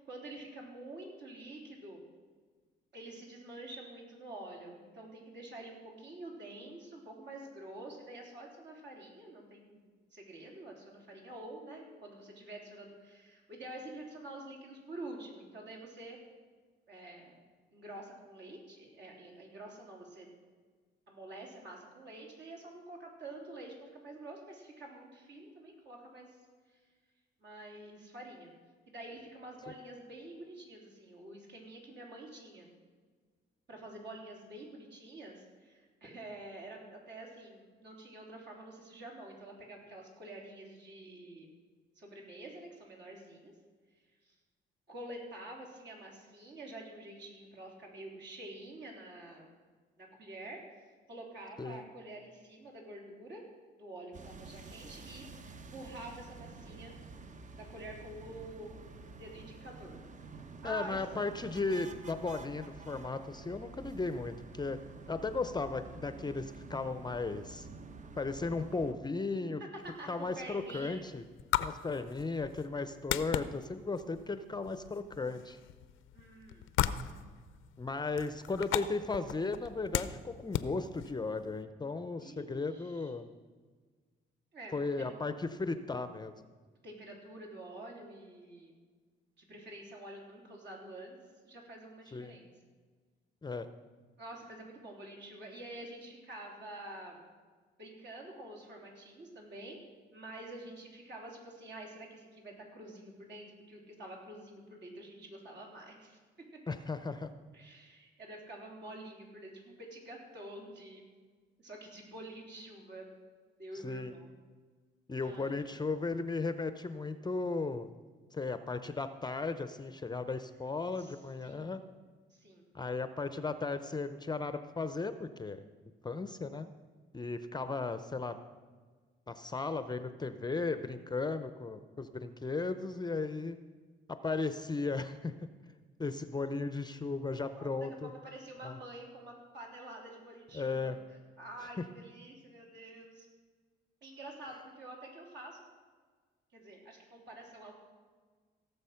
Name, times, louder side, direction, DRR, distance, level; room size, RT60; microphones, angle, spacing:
voice 1, 0.0-2.1 2.9-9.8 10.1-16.2 16.9-17.4 17.7-20.3 21.1-26.4 26.7-26.8 27.4-28.5 28.9-32.7 33.7-41.5 42.0-43.5 44.2-44.4 44.9-49.5 50.0-50.6 51.1-53.4 53.8-55.3 55.5-56.9 57.6-58.8 59.2-60.0 60.3-61.0 68.5-68.6 69.4-69.5 69.8-71.0 76.1-76.7 82.2-83.1 84.5-85.1 86.8-88.8 89.4-91.2 91.4-92.5 94.2-97.3 97.8-99.8 100.1-106.2 107.5-111.1 111.6-113.1 113.6-114.3 115.2-116.0 121.0-121.1 121.4-121.8 122.3-122.7 137.5-143.3 144.0-145.7 146.5-147.7, right 1 dB, 60° right, -1 dB, 3.7 m, -48 dB
sound 1, 54.1-68.9, right 4 dB, 40° right, 0.9 m, -49 dB
voice 2, 60.6-64.8 65.1-67.7 68.2-69.6 70.1-71.2 71.6-75.6 77.8-83.4 84.7-86.3 92.1-92.4 93.4-93.7 106.7-107.3 113.8-114.1 115.1-117.9 118.3-121.8 122.7-125.6 126.0-126.7 127.1-128.4 129.3-133.6 134.1-135.3 136.0-138.1 138.6-138.8 140.5-141.0, left 3 dB, 20° left, 11 dB, 0.6 m, -36 dB
Film Canister Open and Close Sounds, 69.8-81.6, left 12 dB, 85° left, 0.6 m, -39 dB
17.0 x 7.0 x 5.7 m, 1.5 s
cardioid pair, 90°, 20 cm